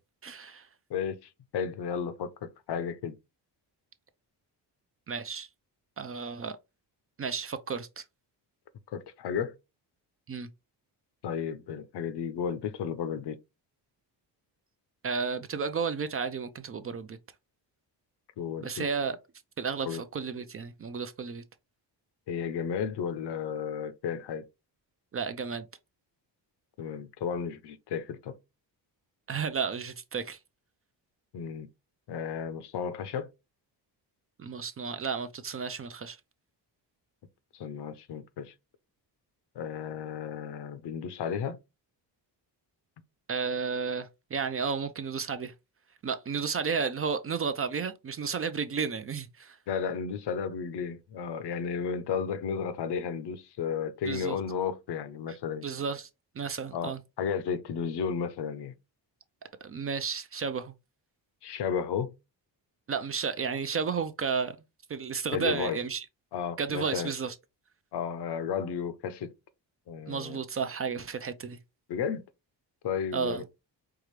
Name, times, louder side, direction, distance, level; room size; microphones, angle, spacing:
voice 1, 0.2-0.7 5.1-5.5 6.0-6.6 7.2-8.0 10.3-10.5 15.0-17.2 18.6-19.2 19.6-21.4 25.1-25.7 29.3-30.4 34.4-36.2 43.3-45.5 46.0-49.6 54.0-54.4 55.6-56.1 56.4-57.0 59.6-60.7 62.9-64.6 64.9-66.1 66.6-67.3 70.1-71.6 73.1-73.4, right 5 dB, 35° right, 0.4 m, -32 dB
voice 2, 0.9-3.1 8.9-9.5 11.2-13.4 18.4-18.9 19.9-20.0 22.3-24.5 26.8-28.4 31.3-31.7 32.1-33.3 37.5-38.5 39.5-41.6 49.7-55.6 56.7-56.9 57.2-58.7 61.4-62.1 65.3-65.8 66.3-67.1 67.9-69.3 69.9-70.4 71.9-72.2 72.8-73.4, left 7 dB, 65° left, 0.6 m, -33 dB
4.6 x 2.4 x 3.1 m
cardioid pair, 115°, 43 cm